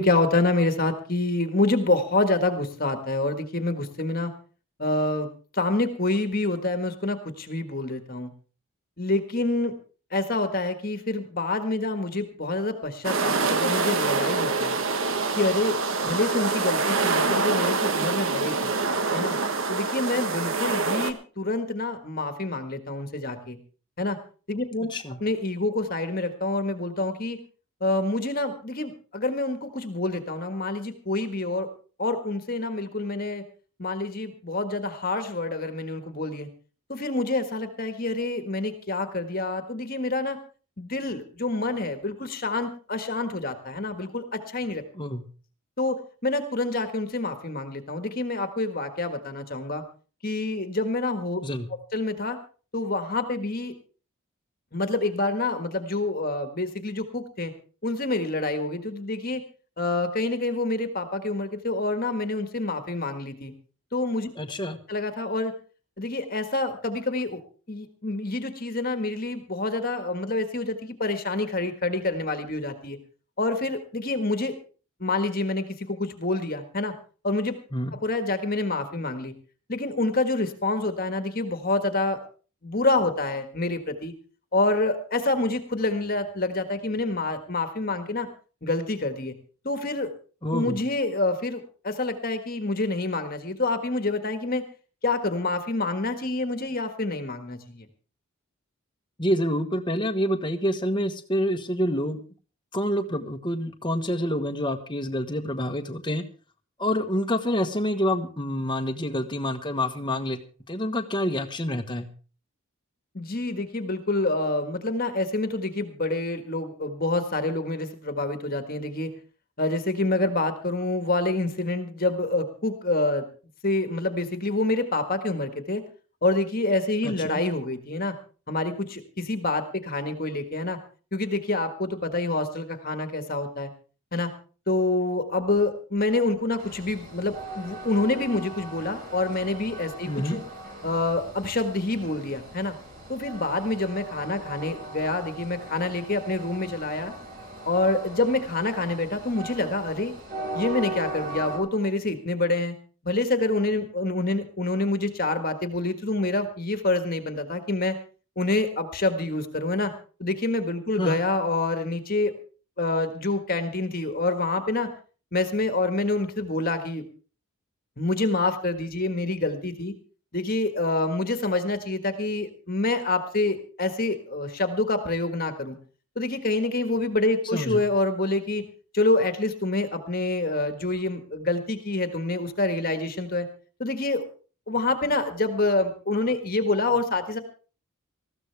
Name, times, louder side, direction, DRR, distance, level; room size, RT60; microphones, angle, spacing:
voice 1, 0.0-4.3 4.8-5.3 5.5-8.3 9.0-9.7 10.1-14.8 15.4-18.7 19.1-19.4 19.7-23.6 24.0-24.2 24.5-27.4 27.8-31.7 32.0-33.4 33.8-36.5 36.9-40.4 40.8-44.8 45.8-49.8 50.2-51.4 51.9-52.4 52.7-53.7 54.7-57.5 57.8-59.4 59.8-63.5 63.9-64.3 64.9-65.5 66.0-67.4 67.7-73.0 73.4-74.5 75.0-76.9 77.2-77.5 77.9-79.3 79.7-82.2 82.6-84.1 84.5-88.3 88.6-89.3 89.6-90.1 90.5-94.6 95.0-97.9 113.1-119.1 119.6-123.2 123.6-125.8 126.2-128.1 128.5-130.8 131.1-133.7 134.1-134.3 134.7-140.4 140.8-142.8 143.1-147.1 147.6-150.1 150.5-152.8 153.0-157.9 158.4-159.9 160.2-162.3 162.8-164.9 165.3-167.0 168.0-169.9 170.3-175.7 176.1-178.6 178.9-183.5 183.8-184.2 184.7-187.4, left 2 dB, 40° left, 7 dB, 1.6 m, -27 dB
sound 1, 13.0-21.1, right 3 dB, 60° right, 1.2 m, -25 dB
voice 2, 64.4-64.8 77.7-77.9 90.4-90.8 99.2-102.2 102.7-106.2 106.8-110.4 110.7-112.1 127.0-127.4 140.1-140.4 161.0-161.2 177.5-177.8, equal, 20° left, 6 dB, 1.3 m, -27 dB
Train, 136.6-151.6, right 1 dB, 40° right, 5.5 m, -39 dB
20.0 x 14.5 x 3.4 m, 0.37 s
head